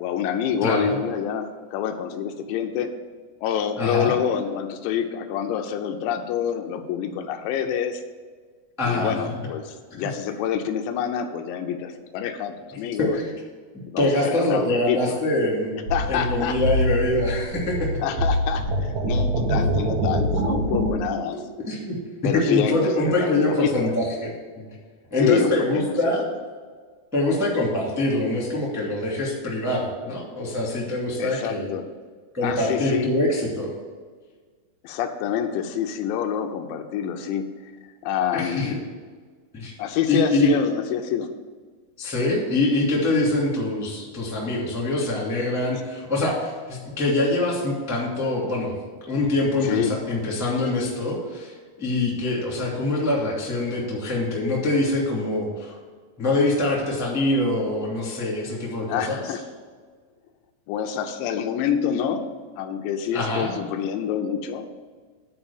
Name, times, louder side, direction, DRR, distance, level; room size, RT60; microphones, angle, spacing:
voice 1, 0.0-2.9 3.4-8.0 8.9-13.2 13.9-15.2 15.7-16.6 18.0-21.4 22.2-23.9 25.2-26.2 31.2-31.9 32.4-33.1 34.8-37.5 38.0-38.8 39.8-41.3 49.6-49.9 58.9-59.4 60.7-64.7, left 8 dB, 85° left, 6 dB, 2.8 m, -27 dB
voice 2, 0.6-1.0 3.8-4.2 8.8-9.1 10.0-10.1 13.1-13.3 14.0-15.7 16.1-17.9 21.6-22.0 22.3-24.3 24.6-24.7 25.1-26.2 27.1-31.7 32.3-33.7 38.3-38.7 39.5-39.7 40.1-40.5 42.0-48.8 49.1-55.7 56.2-59.3 63.1-63.6, left 2 dB, ahead, -4 dB, 1.1 m, -24 dB
sound 1, 15.9-20.9, equal, 65° right, 1.9 m, -24 dB
10.0 x 4.8 x 7.2 m, 1.5 s
omnidirectional pair, 5.1 m